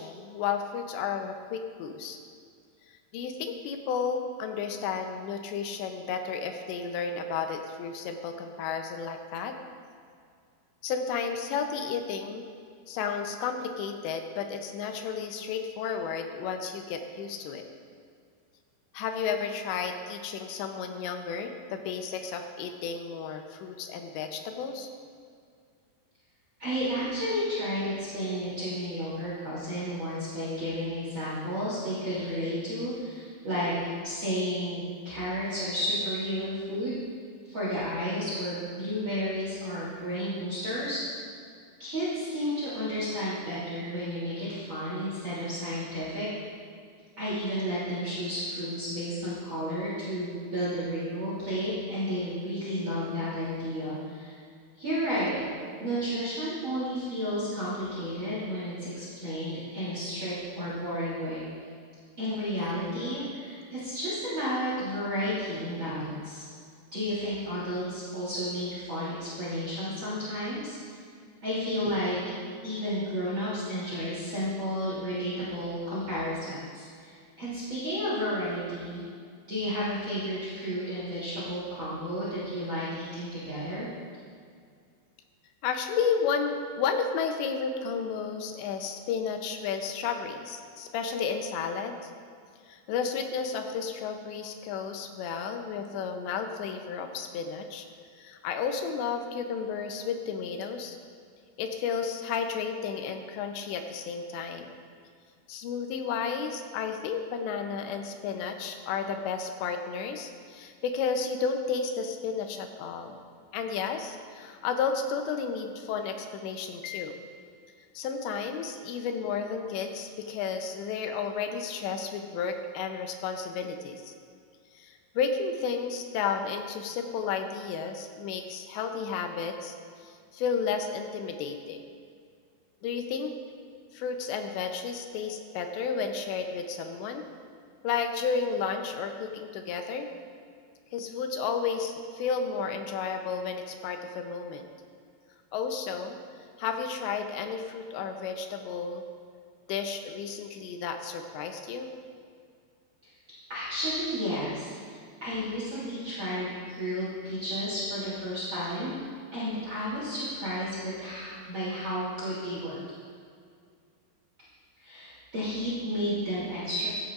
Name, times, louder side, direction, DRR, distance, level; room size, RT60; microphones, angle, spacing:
voice 1, 0.0-2.2 3.1-9.6 10.8-12.4 12.9-17.7 18.9-24.9 85.6-92.1 92.7-97.9 98.2-101.0 101.6-104.7 105.5-113.2 113.5-117.2 117.9-124.1 124.7-131.8 132.8-133.4 133.9-137.3 137.8-140.1 140.9-144.7 145.5-146.2 146.6-149.0 149.7-151.9, left 6 dB, 85° left, 5 dB, 3.1 m, -32 dB
voice 2, 26.6-33.7 34.0-37.0 37.4-41.0 41.8-46.3 47.2-54.4 54.8-55.4 55.8-61.4 62.2-66.4 66.9-71.0 71.4-72.2 72.6-79.0 79.5-83.9 153.5-158.9 159.3-162.8 164.8-166.9, equal, 30° right, -10 dB, 3.4 m, -32 dB
15.0 x 13.5 x 2.6 m, 2.2 s
omnidirectional pair, 4.9 m